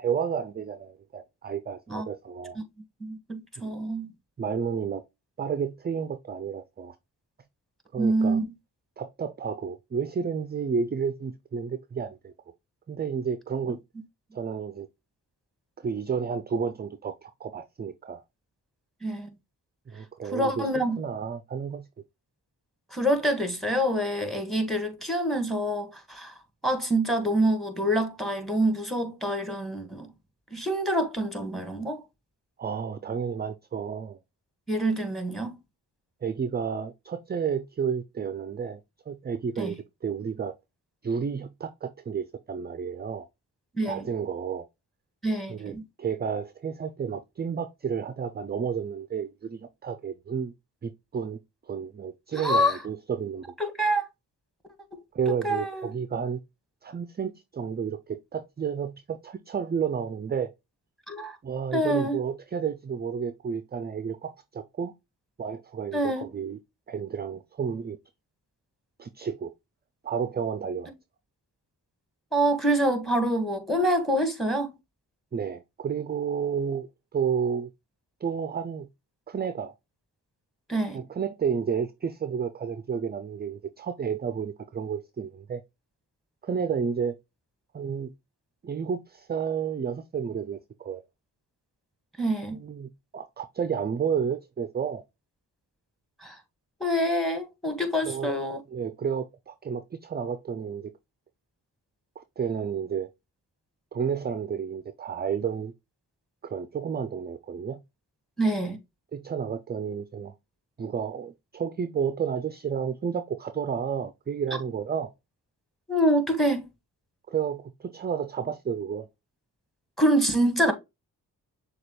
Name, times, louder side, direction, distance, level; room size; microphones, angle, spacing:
voice 1, 0.0-2.6 3.6-3.7 4.4-5.0 5.4-6.9 7.9-8.4 9.0-12.3 12.9-13.8 14.3-14.9 15.8-18.2 19.9-20.7 21.0-21.9 32.6-34.2 36.2-38.8 39.1-39.8 40.0-40.5 41.0-43.3 43.9-44.7 45.5-50.5 50.8-51.4 51.7-53.5 55.1-56.4 56.8-60.5 61.4-64.9 65.4-66.6 66.9-68.0 69.0-69.5 70.0-70.9 75.3-77.7 78.2-78.9 79.3-79.7 80.9-85.6 86.4-87.1 87.7-88.1 88.6-91.0 92.5-95.0 98.0-98.3 98.7-100.9 102.4-103.1 103.9-105.7 106.4-107.8 109.1-110.3 110.8-115.1 117.3-119.1, right 7 dB, 25° right, 0.4 m, -31 dB
voice 2, 3.0-4.1 8.0-8.5 19.0-19.3 20.3-21.0 22.9-26.3 26.6-30.1 30.5-32.0 34.7-35.6 39.6-39.7 43.8-44.1 45.2-45.8 52.3-52.8 53.6-54.1 55.4-55.9 61.1-61.4 61.7-62.2 65.9-66.2 72.3-74.7 80.7-81.0 92.2-92.6 96.2-96.4 96.8-98.6 108.4-108.8 115.9-116.7 120.0-120.7, right 1 dB, ahead, 1.4 m, -26 dB
6.6 x 2.4 x 3.1 m
cardioid pair, 45°, 39 cm